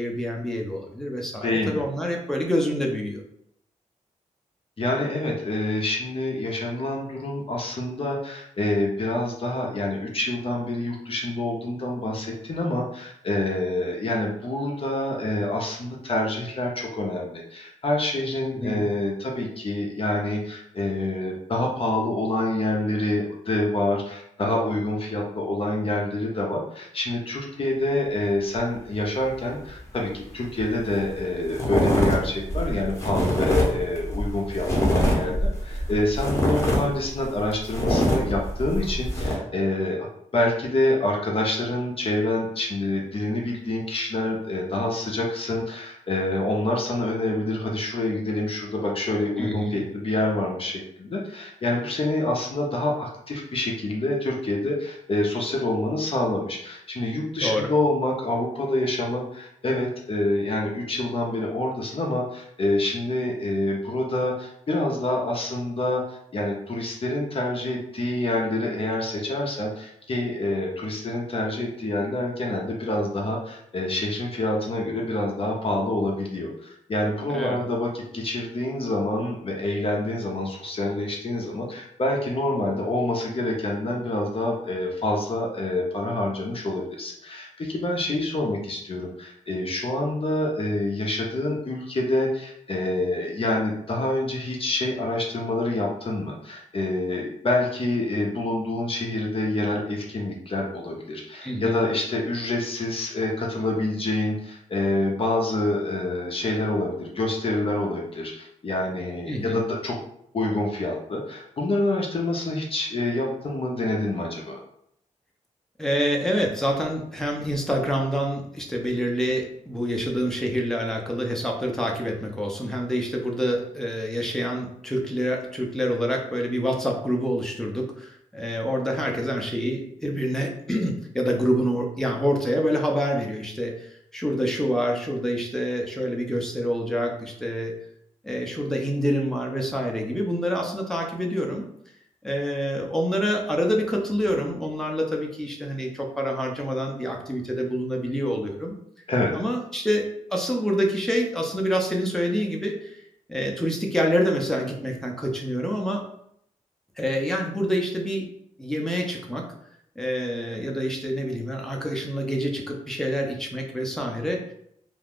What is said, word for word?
Airbnb evi olabilir vs. Değil Tabii mi? onlar hep böyle gözümde büyüyor. Yani, evet, eee, şimdi yaşanılan durum aslında, eee, biraz daha yani üç yıldan beri yurt dışında olduğundan bahsettin ama, eee, yani burada, eee, aslında tercihler çok önemli. Her şehrin, Hı hı. eee, tabii ki yani, eee, daha pahalı olan yerleri de var, daha uygun fiyatlı olan yerleri de var. Şimdi Türkiye'de, eee, sen yaşarken tabii ki Türkiye'de de, eee, öyle bir gerçek var, yani pahalı ve, eee, uygun fiyatlı olan yerler. Eee, sen bunları daha öncesinden araştırmasını yaptığın için, eee, belki de arkadaşların, çevren, şimdi dilini bildiğin kişiler, eee, daha sıcaksın, eee, onlar sana önerebilir, "Hadi şuraya gidelim, şurada bak şöyle Hı uygun hı. fiyatlı bir yer varmış." şeklinde. Yani bu seni aslında daha aktif bir şekilde Türkiye'de, eee, sosyal olmanı sağlamış. Şimdi yurt dışında Doğru. olmak, Avrupa'da yaşamak, evet, eee, yani üç yıldan beri oradasın ama, eee, şimdi, eee, burada biraz daha aslında yani turistlerin tercih ettiği yerleri eğer seçersen ki, eee, turistlerin tercih ettiği yerler genelde biraz daha, eee, şehrin fiyatına göre biraz daha pahalı olabiliyor. Yani Evet. buralarda vakit geçirdiğin zaman ve eğlendiğin zaman, sosyalleştiğin zaman belki normalde olması gerekenden biraz daha, eee, fazla, eee, para harcamış olabilirsin. Peki ben şeyi sormak istiyorum. Eee, şu anda, eee, yaşadığın ülkede, eee, yani daha önce hiç şey araştırmaları yaptın mı? Eee, belki, eee, bulunduğun şehirde yerel etkinlikler olabilir Hı ya hı. da, işte, ücretsiz, eee, katılabileceğin, eee, bazı, eee, şeyler olabilir, gösteriler olabilir. Hı Yani ya hı. da da çok uygun fiyatlı. Bunların araştırmasını hiç, eee, yaptın mı, denedin mi acaba? Eee, evet, zaten hem Instagram'dan, işte, belirli bu yaşadığım şehirle alakalı hesapları takip etmek olsun hem de, işte, burada, eee, yaşayan Türkler Türkler olarak böyle bir WhatsApp grubu oluşturduk. Eee, orada herkes her şeyi birbirine ya da grubun or yani ortaya böyle haber veriyor. İşte, şurada şu var, şurada, işte, şöyle bir gösteri olacak, işte, eee, şurada indirim var vs. gibi. Bunları aslında takip ediyorum. Eee, onlara arada bir katılıyorum. Onlarla tabii ki, işte, hani, çok para harcamadan bir aktivitede bulunabiliyor oluyorum. Evet. Ama, işte, asıl buradaki şey aslında biraz senin söylediğin gibi, eee, turistik yerlere de mesela gitmekten kaçınıyorum ama, eee, yani, burada, işte, bir yemeğe çıkmak, eee, ya da, işte, ne bileyim ben, arkadaşımla gece çıkıp bir şeyler içmek vs.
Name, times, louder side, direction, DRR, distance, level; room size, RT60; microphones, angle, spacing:
voice 1, 0.0-3.2 18.5-18.8 36.5-36.7 49.4-49.8 57.4-57.7 77.3-77.6 101.4-101.8 109.3-109.6 115.8-137.8 138.2-141.7 142.2-148.8 149.3-153.0 153.3-156.0 157.0-158.3 158.6-159.4 160.0-164.5, equal, 5° left, 0 dB, 0.7 m, -27 dB
voice 2, 1.4-1.8 4.8-40.0 40.3-110.0 110.3-114.6 149.1-149.3, left 2 dB, 45° left, -1 dB, 0.6 m, -27 dB
sound 1, 30.6-30.7 30.9-31.2 31.5-39.4, equal, 25° left, 0.9 m, -24 dB
2.5 x 2.2 x 3.4 m, 0.72 s
cardioid pair, 70°, 13 cm